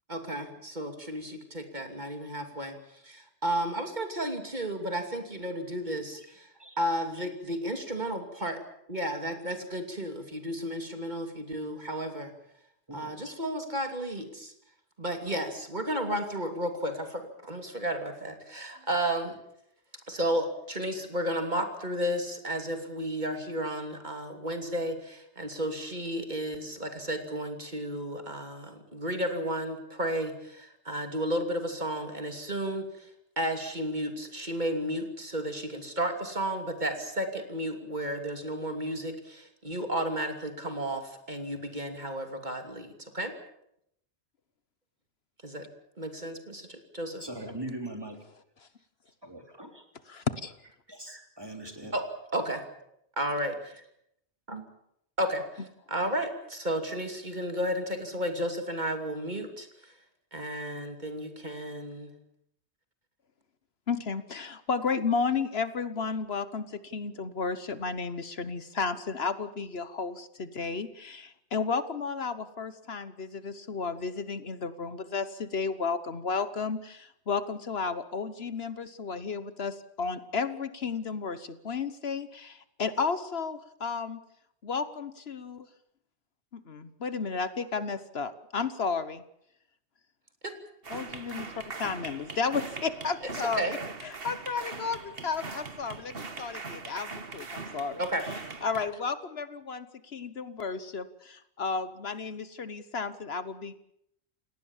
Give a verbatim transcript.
Okay, so Trinice, you can take that, not even halfway. Um, I was going to tell you too, but I think you know to do this. Uh, the the instrumental part, yeah, that that's good too. If you do some instrumental, if you do, however, uh, just flow as God leads. But yes, we're going to run through it real quick. I, for, I almost forgot about that. Um, so Trinice, we're going to mock through this as if we are here on uh, Wednesday. And so she is, like I said, going to uh, greet everyone, pray, uh, do a little bit of a song. And as soon as she mutes, she may mute so that she can start the song. But that second mute where there's no more music, you automatically come off and you begin however God leads. Okay? Does that make sense, Mister Jo- Joseph? Sorry, I'm leaving my mic. I understand. Oh, okay. All right. Okay. All right. So, Trinice, you can go ahead and take us away. Joseph and I will mute, and then you can. Okay. Well, great morning, everyone. Welcome to Kingdom Worship. My name is Trinice Thompson. I will be your host today. And welcome all our first-time visitors who are visiting in the room with us today. Welcome, welcome. Welcome to our O G members who are here with us on every Kingdom Worship Wednesday. And also, um, welcome to, mm-mm, wait a minute, I think I messed up. I'm sorry. O G members, first-time members. That was it. I'm it's sorry. Okay. I'm trying to go up the top. I'm sorry. Let me start again. I'll be quick. I'm sorry. Okay. All right. Welcome, everyone, to Kingdom Worship. Uh, my name is Trinice Thompson. I will be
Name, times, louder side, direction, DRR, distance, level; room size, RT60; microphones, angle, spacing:
voice 1, 0.1-2.7 3.0-6.5 6.8-8.6 8.9-12.3 12.9-14.5 15.0-19.4 20.1-33.1 33.4-43.3 45.4-45.6 46.0-47.2 51.9-52.0 52.3-52.6 53.2-53.8 54.5-54.7 55.2-55.4 55.9-59.9 60.3-62.1 90.4-90.5 93.2-93.8 98.0-98.3, equal, 40° right, 5 dB, 3.0 m, -33 dB
voice 2, 12.9-13.3 18.8-18.9 47.2-48.2 49.2-49.8 50.9-52.0, right 1 dB, 20° right, 4 dB, 3.8 m, -41 dB
voice 3, 50.1-50.5 63.9-84.2 84.6-85.7 86.5-89.2 90.9-93.8 94.0-98.0 98.6-103.7, left 5 dB, 65° left, 13 dB, 1.4 m, -33 dB
sound 1, 90.8-98.9, right 4 dB, 55° right, 1.9 m, -41 dB
29.0 x 18.5 x 7.3 m, 0.75 s
omnidirectional pair, 1.2 m